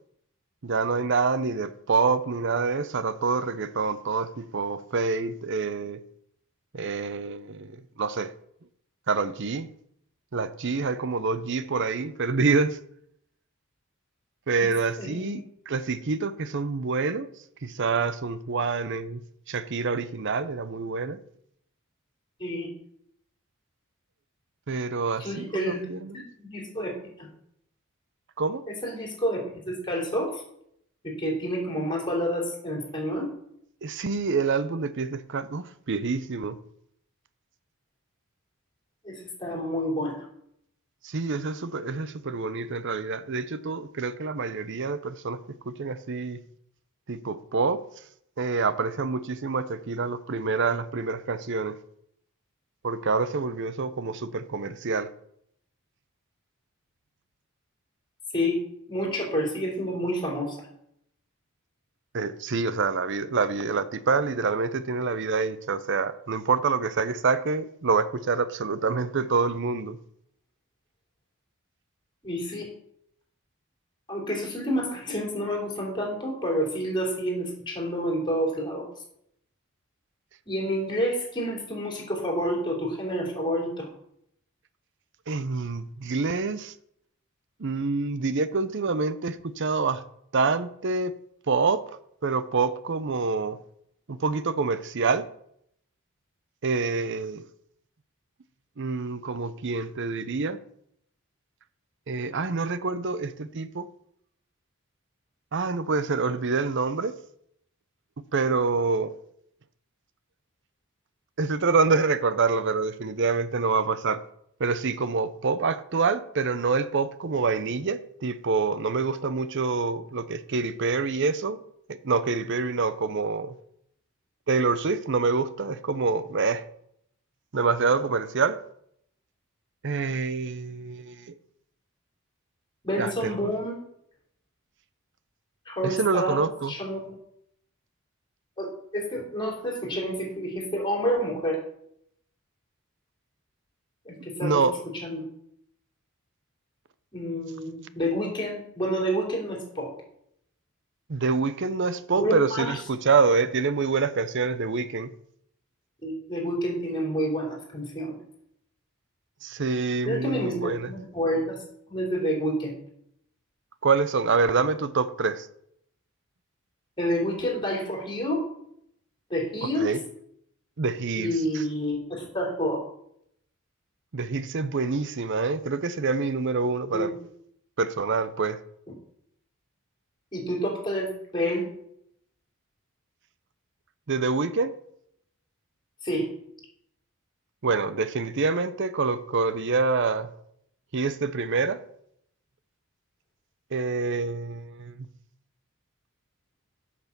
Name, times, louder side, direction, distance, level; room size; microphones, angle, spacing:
voice 1, 0.6-6.0 6.7-8.3 9.1-9.7 10.3-12.8 14.5-17.3 17.6-19.2 19.5-21.2 24.7-26.2 28.4-28.6 33.8-36.6 41.0-45.4 45.7-46.4 47.1-47.8 48.4-51.8 52.8-55.1 62.1-70.0 85.3-86.7 87.6-90.0 90.3-91.1 91.5-91.8 92.2-93.6 94.1-95.3 96.6-97.4 98.8-100.6 102.1-103.9 105.5-107.1 108.3-109.1 111.4-114.2 114.6-121.6 121.9-123.6 124.5-126.6 127.5-128.6 129.8-131.3 133.0-133.4 135.8-136.7 144.4-144.7 151.1-155.1 159.4-160.9 163.8-165.5 169.8-170.0 170.8-171.6 174.1-177.1 177.8-178.6 184.1-184.7 187.6-190.3 190.9-191.8 193.7-195.1, right 4 dB, 60° right, 0.7 m, -26 dB
voice 2, 15.0-15.4 22.4-22.7 25.2-25.8 26.1-26.2 26.5-27.3 28.7-30.4 31.0-33.3 39.0-40.2 58.3-58.6 58.9-60.7 72.2-72.7 74.1-78.9 80.5-83.9 132.8-133.8 135.7-137.1 138.6-141.6 144.1-144.6 144.9-145.2 147.1-149.9 152.1-152.8 156.0-158.2 160.1-161.6 161.9-162.7 167.0-168.5 169.3-169.9 171.2-172.8 176.9-177.2 180.3-181.7 186.0-186.3, equal, 25° left, 3.5 m, -29 dB
10.5 x 6.0 x 6.8 m
head